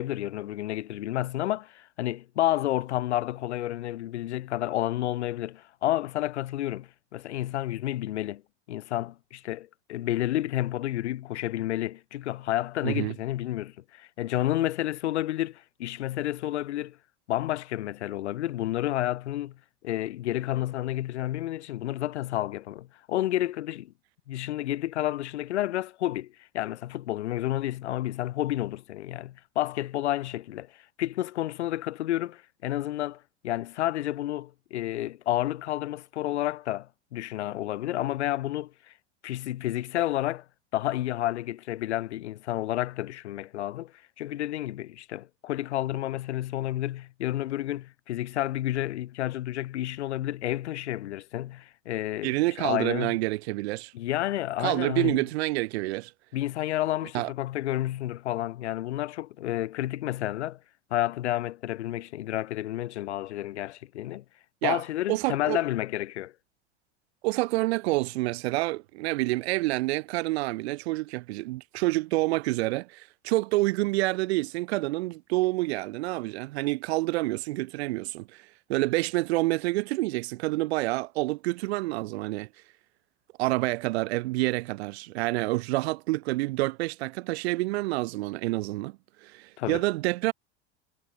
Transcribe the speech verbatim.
Yarın öbür gün ne getirir bilmezsin ama hani bazı ortamlarda kolay öğrenebilecek kadar olanın olmayabilir. Ama sana katılıyorum. Mesela insan yüzmeyi bilmeli. İnsan işte e, belirli bir tempoda yürüyüp koşabilmeli. Çünkü hayatta Hı ne hı. getireceğini bilmiyorsun. Ya canın meselesi olabilir, iş meselesi olabilir, bambaşka bir mesele olabilir. Bunları hayatının e, geri kalanında sana ne getireceğini bilmediğin için bunları zaten sağlık yapamıyor. Onun geri dış- dışında geri kalan dışındakiler biraz hobi. Yani mesela futbol bilmek zorunda değilsin ama bilsen hobin olur senin yani. Basketbol aynı şekilde. Fitness konusunda da katılıyorum. En azından yani sadece bunu e, ağırlık kaldırma spor olarak da düşünen olabilir ama veya bunu fizik, fiziksel olarak daha iyi hale getirebilen bir insan olarak da düşünmek lazım. Çünkü dediğin gibi işte koli kaldırma meselesi olabilir. Yarın öbür gün fiziksel bir güce ihtiyacı duyacak bir işin olabilir. Ev taşıyabilirsin. E, Birini işte kaldırman ailenin gerekebilir. yani aynen Kaldırıp birini hani götürmen gerekebilir. bir insan yaralanmıştır, Ha, sokakta görmüşsündür falan. Yani bunlar çok e, kritik meseleler. Hayatı devam ettirebilmek için, idrak edebilmek için bazı şeylerin gerçekliğini. Bazı ya şeyleri ufak temelden bilmek gerekiyor. ufak örnek olsun mesela ne bileyim evlendin karın hamile çocuk yapacak çocuk doğmak üzere çok da uygun bir yerde değilsin kadının doğumu geldi ne yapacaksın hani kaldıramıyorsun götüremiyorsun böyle beş metre on metre götürmeyeceksin kadını bayağı alıp götürmen lazım hani arabaya kadar ev, bir yere kadar yani o rahatlıkla bir dört beş dakika taşıyabilmen lazım onu en azından Tabii. ya da deprem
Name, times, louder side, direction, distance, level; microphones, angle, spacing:
voice 1, 0.0-8.4 8.7-17.0 17.3-19.6 19.8-23.9 24.3-38.7 39.2-40.4 40.7-43.9 44.2-53.2 53.9-55.2 56.3-60.6 60.9-64.2 64.6-66.3 89.6-89.8, left 14 dB, 70° left, 3.3 m, -30 dB
voice 2, 12.8-13.2 52.2-53.9 54.6-56.1 57.1-57.3 64.6-64.8 65.1-65.6 67.2-78.4 78.7-82.5 83.4-90.3, right 20 dB, 60° right, 3.7 m, -28 dB
figure-of-eight pair, 80°, 35 cm